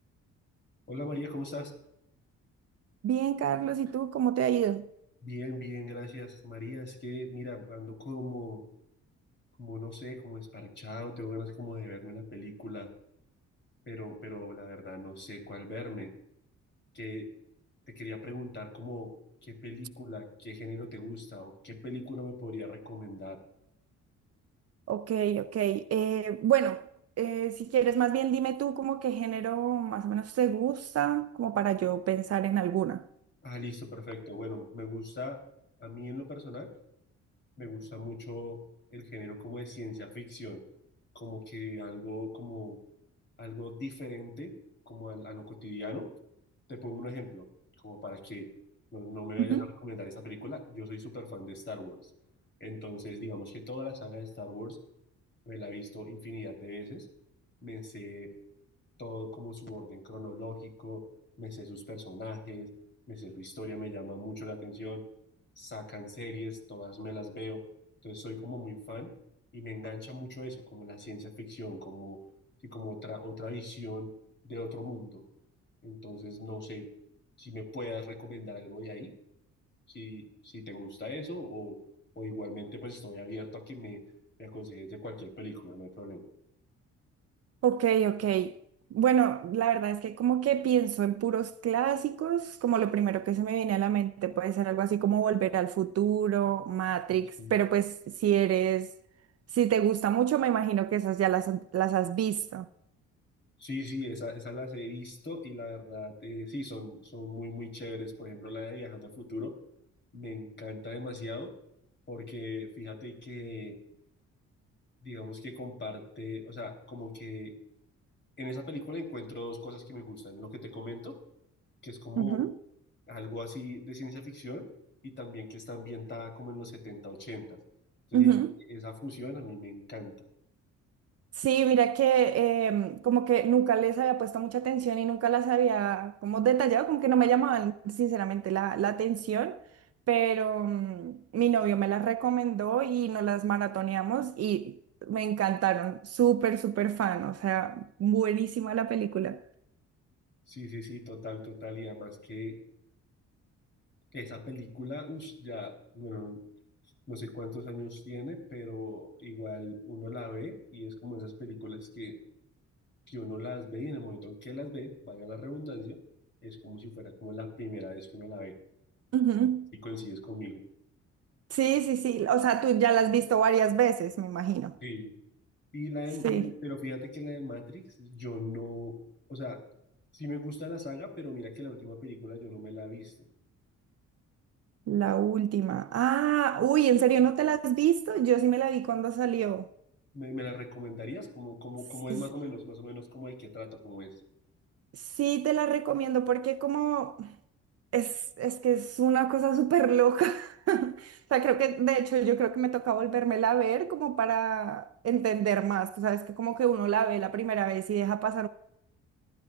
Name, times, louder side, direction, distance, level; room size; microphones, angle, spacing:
voice 1, 0.9-1.7 5.2-8.6 9.6-12.9 13.9-16.1 16.9-17.3 17.9-19.1 19.4-23.4 33.4-35.4 35.8-36.7 37.6-38.6 38.9-40.6 41.1-42.8 43.4-44.5 44.8-46.1 46.7-47.5 47.8-48.5 48.9-52.1 52.6-54.8 55.4-57.1 57.6-58.3 59.0-61.0 61.4-62.7 63.1-65.0 65.6-67.6 68.0-69.1 69.5-72.2 72.6-74.1 74.4-75.2 75.8-76.9 77.4-79.1 79.9-81.8 82.1-84.0 84.4-86.2 97.4-97.5 103.6-109.5 110.1-111.5 112.1-113.8 115.0-117.5 118.4-121.2 121.8-122.4 123.1-124.7 125.0-127.6 128.1-128.3 128.7-130.1 150.5-152.6 154.1-156.4 157.1-162.2 163.1-166.0 166.4-168.6 169.8-170.6 174.8-175.1 175.7-179.0 179.3-179.6 180.1-183.1 190.1-194.1, left 2 dB, 35° left, 3.4 m, -40 dB
voice 2, 3.0-4.9 24.9-26.8 27.2-33.0 49.4-49.7 87.6-88.6 88.9-98.9 99.5-102.7 122.2-122.5 128.1-128.5 131.4-139.6 140.1-144.8 145.0-149.4 169.1-169.7 171.5-174.7 176.2-176.5 184.9-189.7 192.1-192.2 195.2-197.3 197.9-208.5, right 10 dB, 55° right, 0.6 m, -27 dB
19.0 x 11.5 x 2.4 m
cardioid pair, 90°, 30 cm